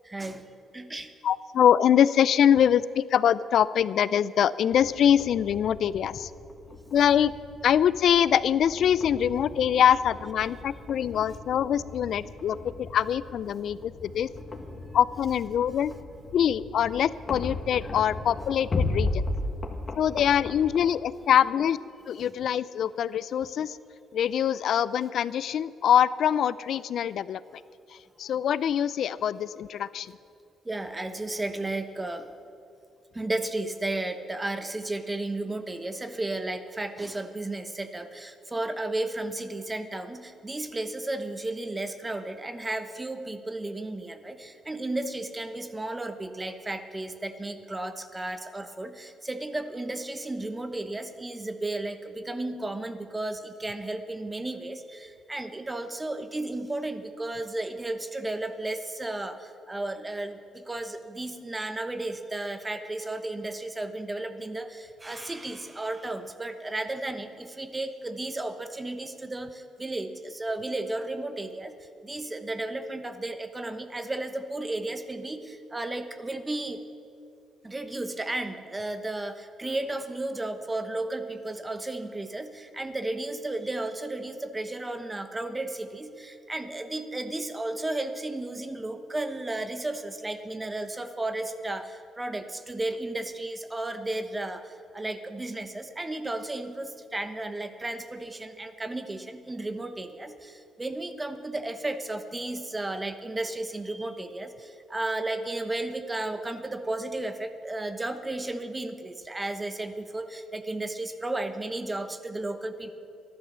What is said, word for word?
Hi. So, in this session, we will speak about the topic that is the industries in remote areas. Like, I would say the industries in remote areas are the manufacturing or service units located away from the major cities, often in rural, hilly, or less polluted or populated regions. So, they are usually established to utilize local resources, reduce urban congestion, or promote regional development. So, what do you say about this introduction? Yeah, as you said, like uh, industries that are situated in remote areas, or fa- like factories or business setup far away from cities and towns. These places are usually less crowded and have few people living nearby. And industries can be small or big, like factories that make clothes, cars, or food. Setting up industries in remote areas is be- like becoming common because it can help in many ways, and it also it is important because uh, it helps to develop less uh, uh, uh, because these na- nowadays the factories or the industries have been developed in the uh, cities or towns, but rather than it, if we take these opportunities to the village so village or remote areas, these the development of their economy as well as the poor areas will be uh, like will be reduced, and uh, the create of new job for local peoples also increases, and they reduce the, they also reduce the pressure on uh, crowded cities. And uh, the, uh, this also helps in using local uh, resources like minerals or forest uh, products to their industries or their uh, like businesses, and it also improves standard like transportation and communication in remote areas. When we come to the effects of these uh, like industries in remote areas, uh, like in, when we co- come to the positive effect, uh, job creation will be increased. As I said before, like industries provide many jobs to the local people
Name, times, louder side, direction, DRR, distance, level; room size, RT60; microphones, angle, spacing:
voice 1, 0.0-1.1 22.2-22.3 30.6-32.3 33.1-71.7 72.0-76.8 77.6-112.9, right 2 dB, 15° right, 9 dB, 1.0 m, -34 dB
voice 2, 1.2-6.3 6.9-7.3 7.6-14.3 14.9-15.9 16.3-19.2 20.0-21.8 22.1-23.8 24.1-27.4 28.2-30.1, left 9 dB, 70° left, 17 dB, 0.4 m, -24 dB
sound 1, 4.7-20.9, left 2 dB, 35° left, 1.8 m, -36 dB
13.5 x 11.5 x 6.8 m, 2.5 s
cardioid pair, 90°, 0 cm